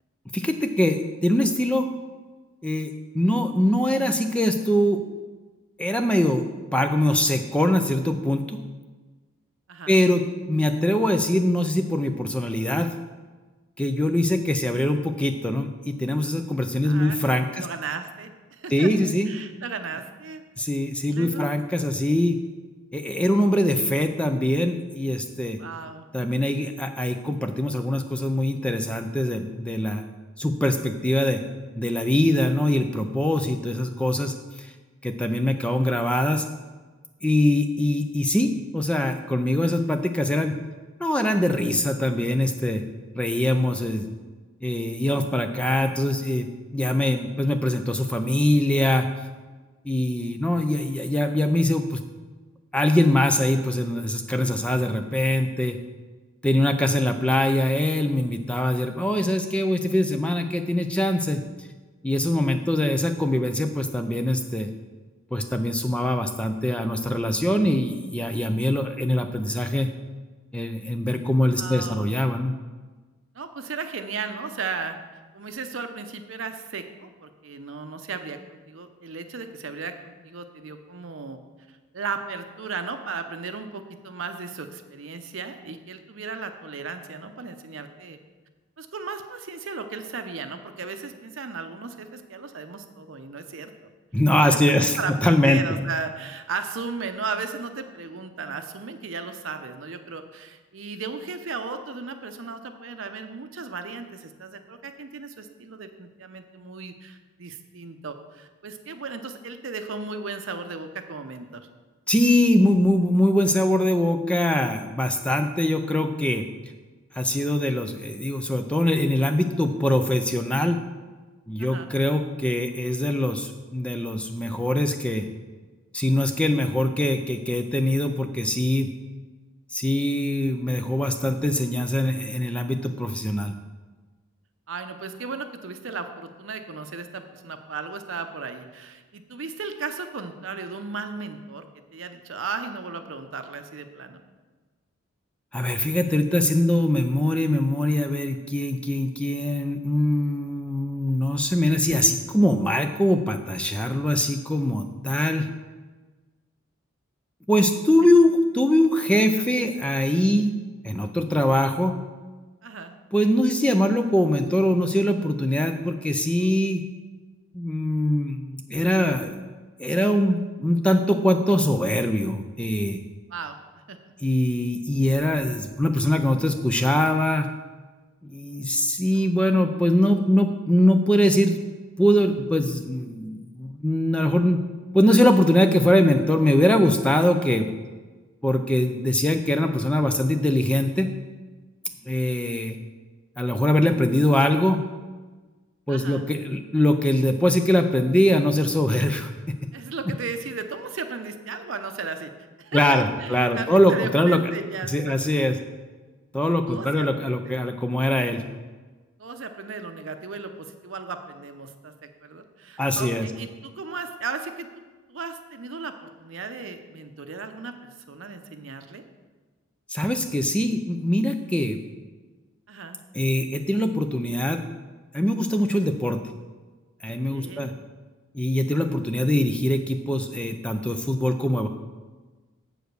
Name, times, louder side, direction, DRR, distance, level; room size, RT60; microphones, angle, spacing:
voice 1, 0.3-1.9 2.6-5.0 5.8-6.4 6.7-8.6 9.9-12.9 13.8-17.7 18.7-19.3 20.6-22.4 22.9-25.6 26.1-30.0 30.4-31.4 31.7-34.7 35.0-36.5 37.2-40.5 41.0-42.8 43.2-44.1 44.6-46.5 46.7-49.1 49.8-52.0 52.7-55.8 56.4-61.4 62.0-64.7 65.3-69.9 70.5-72.5 94.1-95.6 112.1-116.5 117.2-120.8 121.5-125.3 125.9-128.9 129.7-133.5 145.5-155.5 157.5-160.5 160.8-161.9 163.1-166.8 167.5-169.3 169.8-173.0 174.2-177.5 178.2-181.6 182.0-184.6 184.9-187.7 188.4-191.1 192.0-192.8 193.4-194.8 195.9-199.3 202.7-204.4 204.9-205.6 206.3-208.4 212.8-213.3 219.9-221.8 223.1-224.6 225.1-226.2 227.0-227.7 228.3-231.7, left 1 dB, 5° left, 6 dB, 0.4 m, -22 dB
voice 2, 16.8-17.2 17.5-18.9 19.3-20.4 21.0-21.5 25.6-26.1 71.6-72.1 73.3-75.0 75.3-81.4 81.9-88.2 88.8-93.9 94.4-111.7 121.6-121.9 134.7-141.6 141.9-144.2 159.4-159.5 162.6-163.0 173.3-173.6 173.9-174.0 195.9-196.3 199.7-202.3 202.6-205.2 206.4-207.5 209.2-214.7 215.1-219.0 222.7-223.0 227.1-227.7, right 5 dB, 70° right, 8 dB, 0.7 m, -35 dB
7.7 x 4.9 x 6.6 m, 1.3 s
head